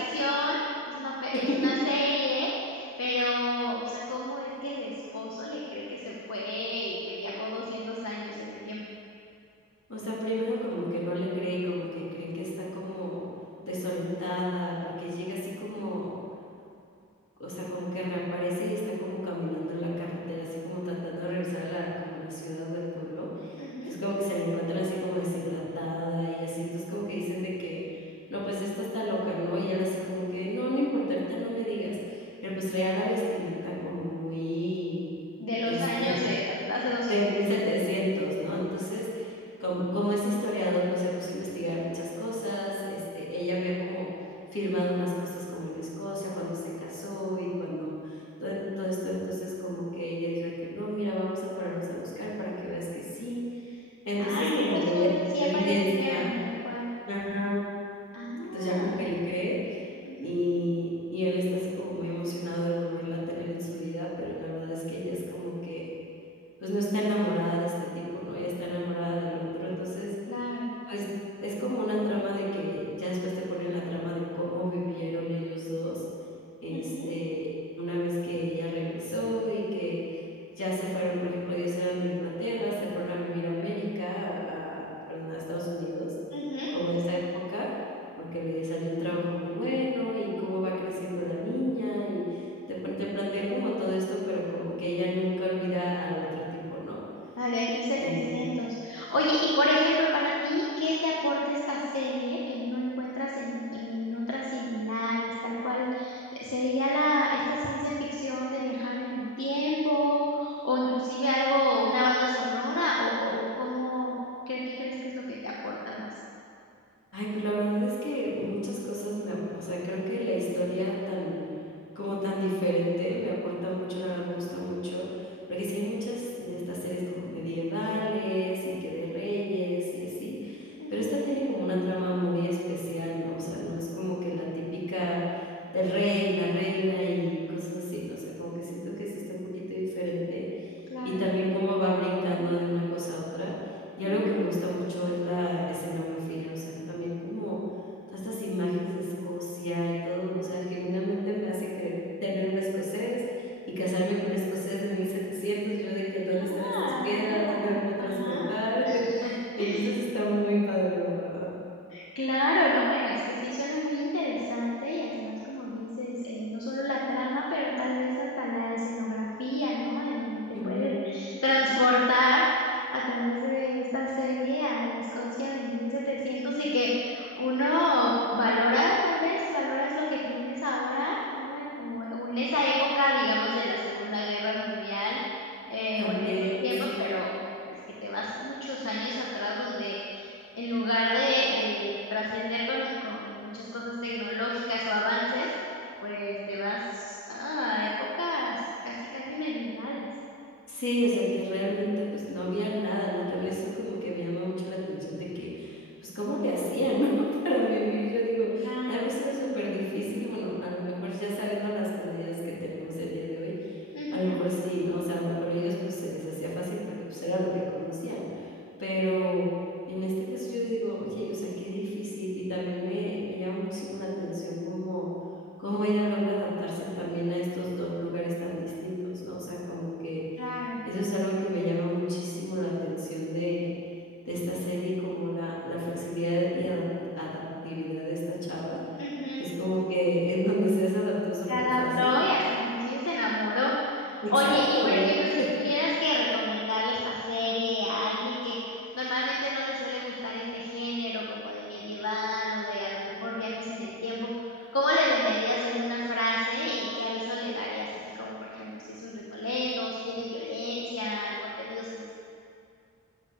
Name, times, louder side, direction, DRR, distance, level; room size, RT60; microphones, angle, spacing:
voice 1, 0.1-0.6 0.9-8.8 23.6-23.9 35.4-37.2 54.2-55.0 55.3-56.9 58.1-59.0 60.0-60.3 70.3-70.7 76.7-77.1 86.3-86.7 97.4-114.2 114.5-116.1 130.8-131.1 140.9-141.2 144.0-144.3 156.4-157.7 158.0-158.5 158.8-159.0 159.2-159.3 159.6-159.9 161.9-172.4 172.9-185.2 185.7-187.3 187.7-195.5 196.0-198.6 198.8-200.1 208.5-209.1 213.9-214.4 230.4-230.8 239.0-239.4 241.5-248.6 248.9-257.9 258.1-262.1, left 1 dB, 90° left, -4 dB, 1.1 m, -29 dB
voice 2, 1.3-1.7 9.9-13.2 13.6-16.1 17.4-23.3 23.8-27.8 28.3-35.0 35.7-36.2 37.1-44.1 44.5-47.9 48.4-53.4 54.0-55.1 55.4-56.3 57.1-57.6 58.5-59.8 60.2-65.8 66.6-70.1 70.9-71.0 71.4-76.0 76.6-80.0 80.6-86.1 86.7-87.7 88.2-92.2 92.7-97.0 98.0-98.3 117.1-121.4 121.9-135.2 135.7-140.4 141.0-143.5 144.0-147.6 148.1-153.2 153.7-159.2 159.6-161.5 170.5-171.0 186.0-187.1 200.7-213.5 214.1-218.3 218.8-219.5 219.9-225.1 225.6-230.2 230.8-233.7 234.3-236.9 237.1-238.8 239.4-242.1 244.2-245.1 245.4-245.5, equal, 70° left, -6 dB, 3.0 m, -30 dB
8.9 x 7.3 x 6.9 m, 2.4 s
head